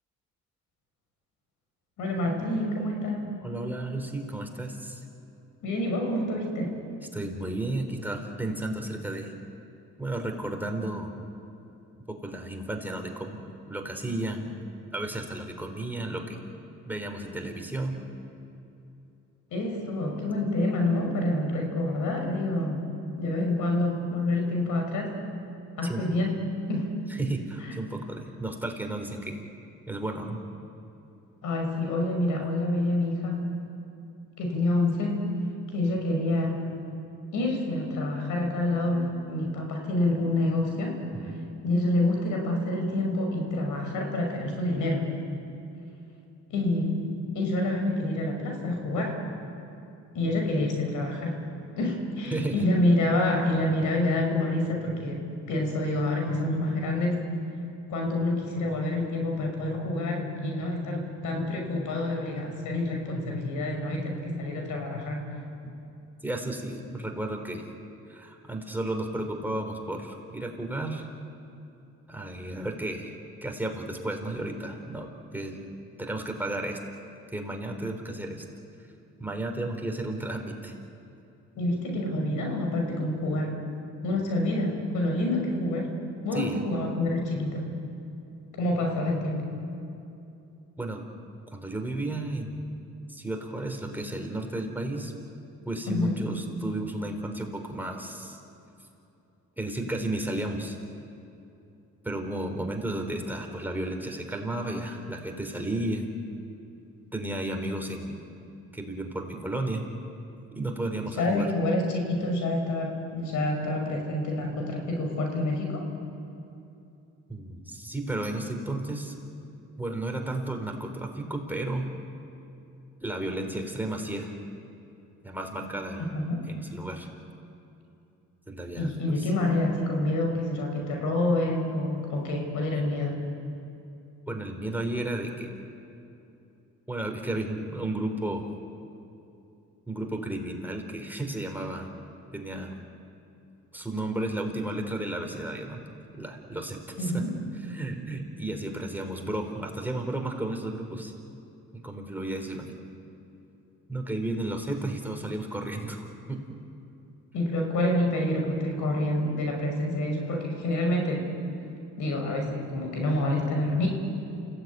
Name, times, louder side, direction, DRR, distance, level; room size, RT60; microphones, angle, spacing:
voice 1, 2.0-3.3 5.6-6.7 19.5-22.8 23.2-25.2 25.8-26.4 26.7-26.9 27.6-27.7 31.4-33.4 34.4-35.3 35.7-36.6 37.3-41.3 41.6-45.1 46.5-47.1 47.3-49.2 50.1-51.3 51.8-55.2 55.5-57.2 57.9-65.2 81.5-83.5 84.0-85.9 86.2-87.6 88.5-89.5 95.9-96.2 111.2-115.8 126.0-126.4 128.8-133.2 147.0-147.3 157.3-161.3 162.0-163.9, left 1 dB, 80° left, 2 dB, 5.9 m, -27 dB
voice 2, 3.4-5.0 7.1-9.3 10.0-11.1 12.1-13.4 13.7-14.5 14.9-16.4 16.8-18.0 25.8-26.0 27.1-29.4 29.9-30.4 41.3-41.4 52.3-52.5 66.2-67.6 68.1-71.1 72.1-73.1 73.4-75.6 76.0-76.8 77.3-78.4 79.2-80.7 86.3-86.6 90.8-91.1 91.5-92.6 93.1-95.1 95.6-98.4 99.6-100.8 102.0-106.1 107.1-108.2 108.7-109.8 110.5-111.5 117.3-119.2 119.8-121.9 123.0-124.3 125.2-126.1 126.5-127.1 128.5-128.9 129.2-129.3 134.3-135.5 136.9-138.4 139.9-141.9 142.3-142.7 143.7-145.8 146.1-147.2 147.7-151.1 151.8-152.8 153.9-156.4 163.8-163.9, right 1 dB, 5° right, 2 dB, 4.0 m, -33 dB
28.5 x 17.0 x 9.4 m, 2.7 s
cardioid pair, 90°, 30 cm